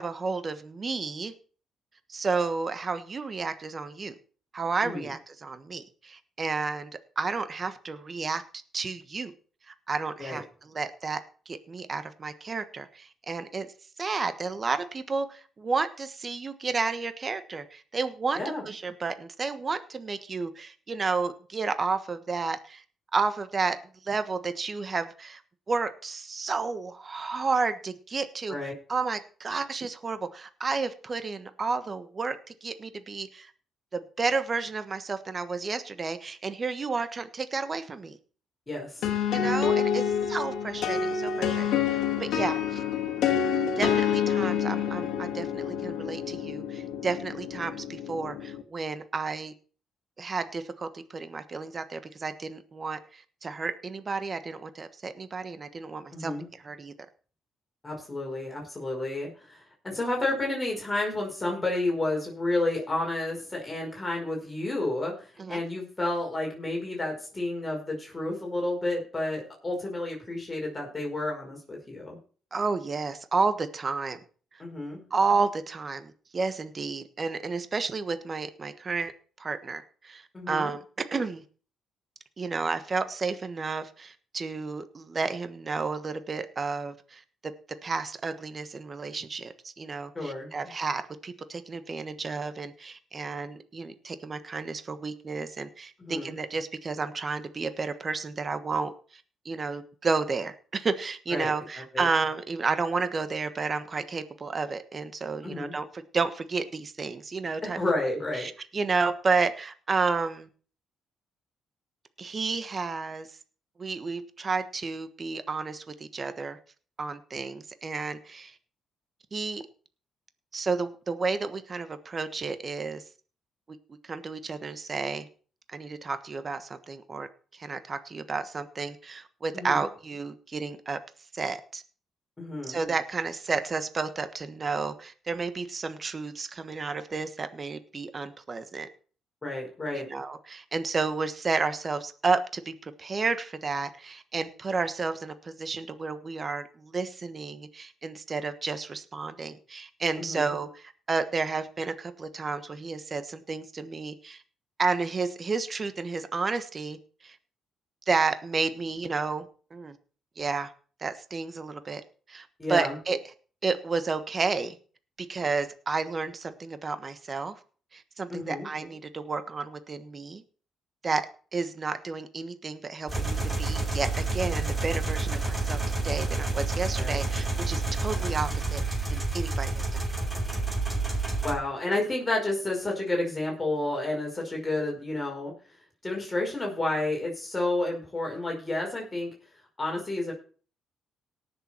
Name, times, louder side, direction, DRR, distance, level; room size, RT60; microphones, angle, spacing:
voice 1, 0.0-1.3 2.1-4.1 4.5-6.9 7.2-8.4 8.7-9.3 9.7-11.2 11.5-13.7 14.0-18.4 18.6-22.8 23.1-23.8 24.0-25.4 25.7-28.6 28.9-33.5 33.9-38.2 39.3-42.8 43.8-49.5 50.2-56.3 56.6-56.9 65.4-65.6 72.5-74.2 74.5-74.6 75.1-79.1 79.4-80.8 81.1-81.4 82.4-107.8 108.4-110.5 112.2-113.3 113.8-116.6 117.0-118.5 119.3-119.7 120.5-123.0 123.7-123.8 124.0-125.3 125.7-131.0 131.3-131.8 132.7-138.9 139.9-154.4 154.8-157.0 157.2-157.4 158.1-160.0 160.4-160.7 161.0-162.0 162.3-163.2 163.6-164.8 165.3-167.6 167.9-170.4 171.0-171.3 171.5-180.0, right 4 dB, 35° right, 11 dB, 1.2 m, -31 dB
voice 2, 4.8-5.1 10.2-10.4 18.4-18.6 28.5-28.7 38.7-39.1 39.3-39.6 56.1-56.5 57.8-72.2 74.6-75.0 80.3-80.7 90.1-90.5 96.0-96.3 101.3-102.1 105.4-105.7 107.6-108.5 129.5-129.9 132.4-132.8 139.4-140.1 150.2-150.5 162.6-163.0 168.3-168.7 177.0-177.2 181.4-185.5 186.0-189.3 189.8-190.3, left 2 dB, 20° left, 0 dB, 5.3 m, -31 dB
sound 1, 39.0-48.6, left 8 dB, 80° left, 1.7 m, -28 dB
sound 2, 173.1-181.5, right 3 dB, 15° right, 7.1 m, -29 dB
18.0 x 6.9 x 4.5 m, 0.40 s
cardioid pair, 90°, 0 cm